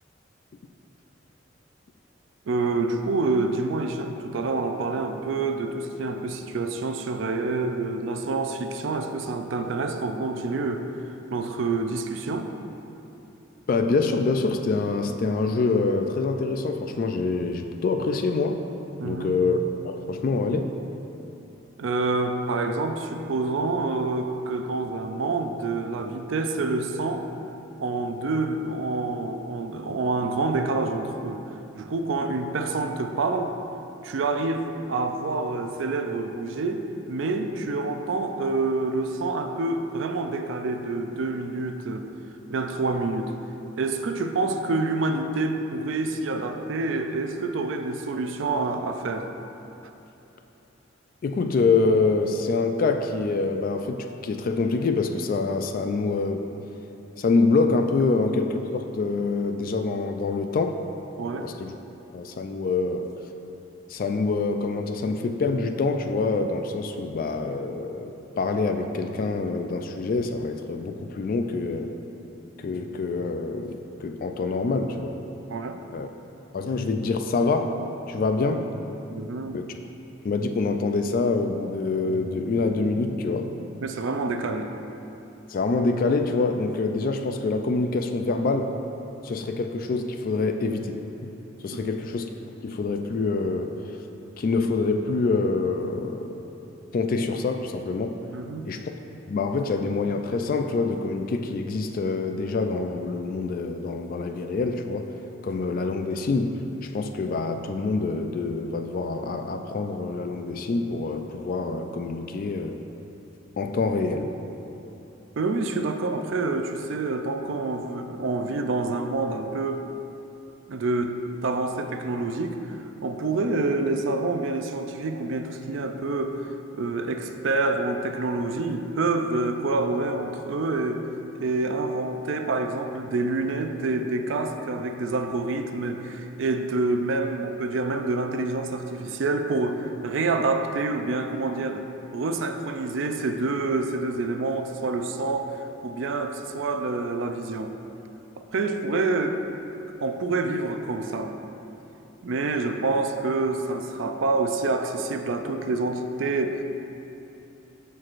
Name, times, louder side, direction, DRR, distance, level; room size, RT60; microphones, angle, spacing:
voice 1, 2.5-10.9 11.3-12.5 19.0-19.4 21.8-27.3 27.8-31.4 31.7-33.5 34.0-42.1 42.5-43.3 43.8-49.3 61.2-61.5 75.5-75.8 79.1-79.6 83.8-84.7 91.7-91.9 98.3-98.7 115.4-119.8 120.7-126.5 126.8-131.0 131.4-141.9 142.1-145.6 145.8-147.7 148.5-149.4 150.0-151.3 152.2-156.6, right 3 dB, 80° right, 6 dB, 0.4 m, -27 dB
voice 2, 13.7-18.6 19.0-19.6 19.8-20.7 51.2-56.5 57.2-60.8 61.4-61.8 62.1-63.1 63.9-71.9 72.6-75.2 75.9-76.1 76.5-77.7 78.1-78.7 79.5-79.7 80.2-83.6 85.5-88.7 89.2-91.3 91.6-92.3 92.6-93.7 94.4-96.4 96.9-98.2 98.7-98.9 99.3-105.1 105.4-106.6 106.8-112.8 113.6-114.3, left 3 dB, 45° left, 6 dB, 0.3 m, -26 dB
13.5 x 4.6 x 2.5 m, 2.9 s
head